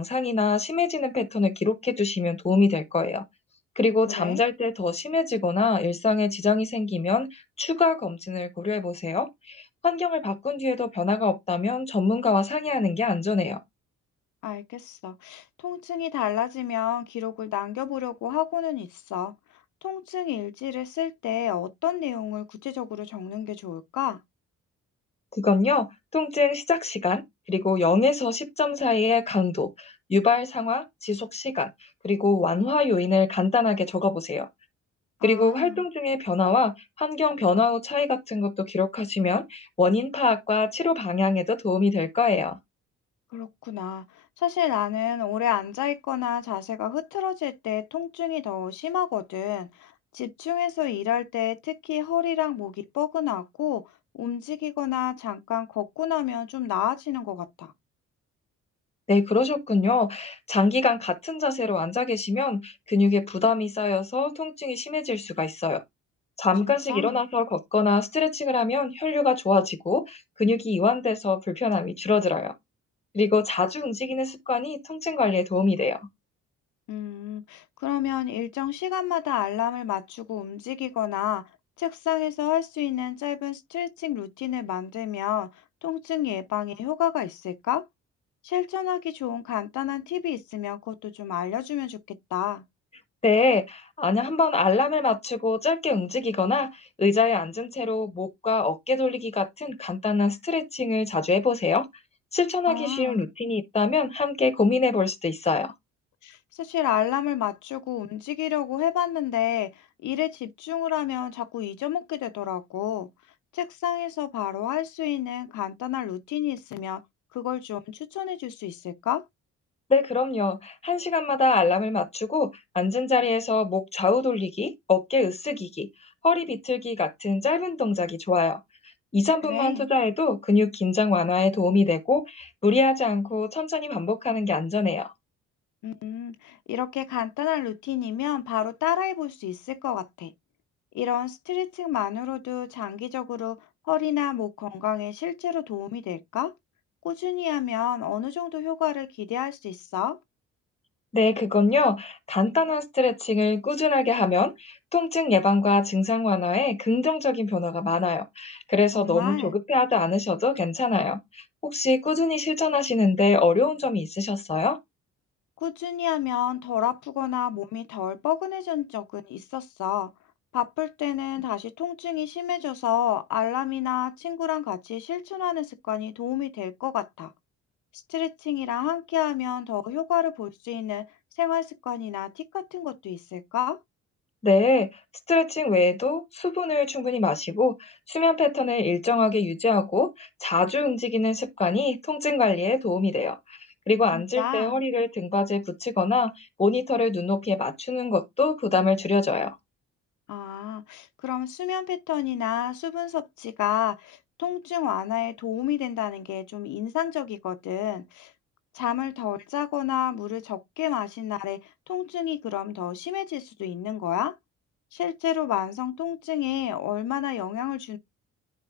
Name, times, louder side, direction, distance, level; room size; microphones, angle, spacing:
voice 1, 0.0-3.2 3.8-13.6 25.3-31.7 32.0-34.5 35.2-42.6 59.1-65.8 66.4-72.5 73.1-76.0 93.2-101.9 102.3-105.7 119.9-125.9 126.2-128.6 129.1-135.1 151.1-164.8 184.4-184.9 185.3-193.6 193.9-199.6, left 4 dB, 20° left, 1.0 m, -24 dB
voice 2, 4.1-4.4 14.4-19.3 19.8-24.2 35.2-35.8 43.3-53.8 54.1-57.7 66.6-67.2 76.9-81.4 81.8-85.5 85.8-87.8 88.4-92.6 102.7-103.3 106.2-113.1 113.5-117.0 117.3-119.2 129.5-129.9 135.8-140.3 140.9-143.6 143.9-146.5 147.0-150.2 158.9-159.6 165.6-170.1 170.5-177.3 178.1-181.1 181.4-183.8 194.1-194.8 200.3-208.3 208.7-214.3 214.9-218.0, left 12 dB, 75° left, 0.8 m, -29 dB
10.0 x 4.0 x 2.4 m
cardioid pair, 90°, 30 cm